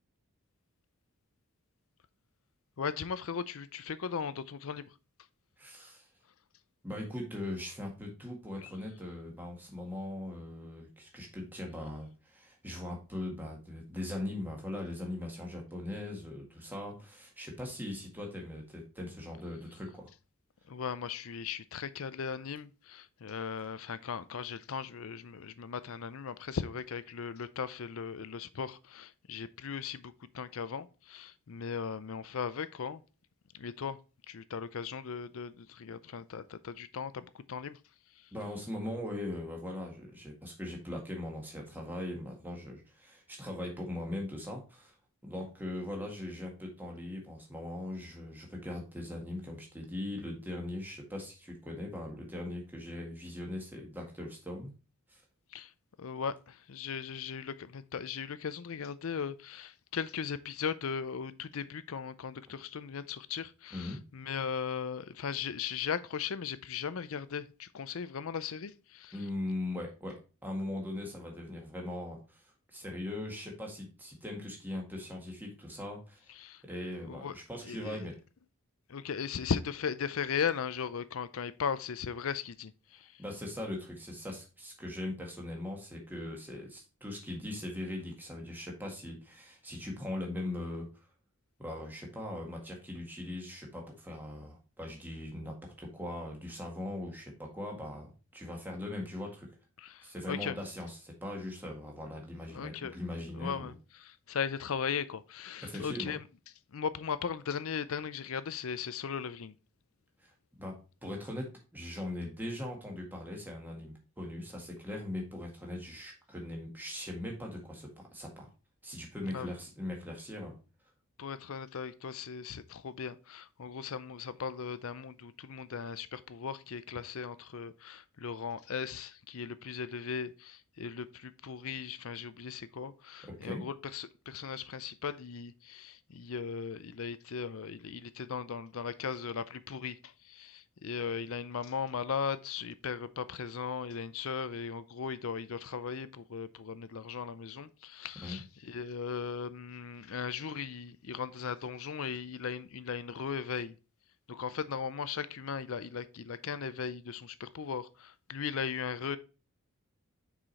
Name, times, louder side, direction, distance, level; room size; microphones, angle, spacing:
voice 1, 2.8-4.9 8.6-8.7 20.7-33.0 33.5-34.0 34.3-37.8 38.2-38.3 55.5-55.7 56.0-69.2 76.3-76.6 77.0-77.3 77.6-78.0 78.9-83.2 99.8-100.6 102.5-102.9 103.3-103.7 104.0-106.2 106.7-109.6 119.2-119.5 121.2-153.8 154.3-159.2, left 6 dB, 65° left, 0.5 m, -38 dB
voice 2, 5.6-6.1 6.8-20.1 38.3-45.0 45.2-54.7 55.1-55.2 63.7-64.0 69.1-76.3 76.6-78.2 83.2-90.9 91.6-99.5 100.0-103.7 105.6-106.2 110.2-110.3 110.6-118.5 118.8-120.6 133.3-133.6 148.2-148.4, left 1 dB, 10° right, 1.7 m, -40 dB
6.2 x 4.9 x 4.1 m
head